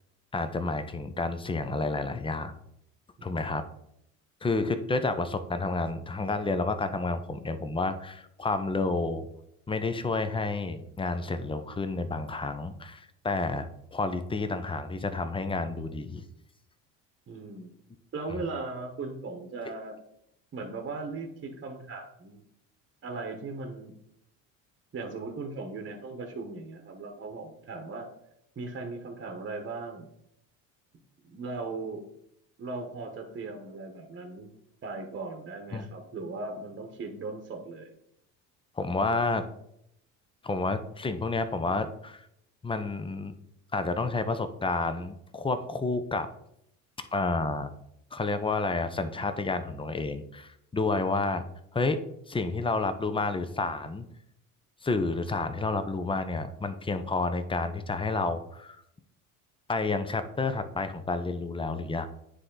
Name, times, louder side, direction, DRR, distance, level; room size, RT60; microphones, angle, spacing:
voice 1, 0.3-2.5 3.2-3.6 4.4-9.3 9.7-16.2 18.3-18.4 35.7-35.9 38.8-39.4 40.4-42.2 42.6-43.3 43.7-46.3 47.0-47.7 48.1-51.4 51.7-52.0 52.3-54.1 54.8-58.8 59.7-62.1, left 3 dB, 15° left, 10 dB, 0.7 m, -30 dB
voice 2, 17.3-17.7 18.1-20.0 20.5-22.4 23.0-23.9 24.9-28.1 28.6-30.1 31.2-32.0 32.6-34.5 34.8-37.9, right 3 dB, 30° right, 5 dB, 1.2 m, -38 dB
9.6 x 3.3 x 3.8 m, 0.76 s
hypercardioid pair, 75°, 39 cm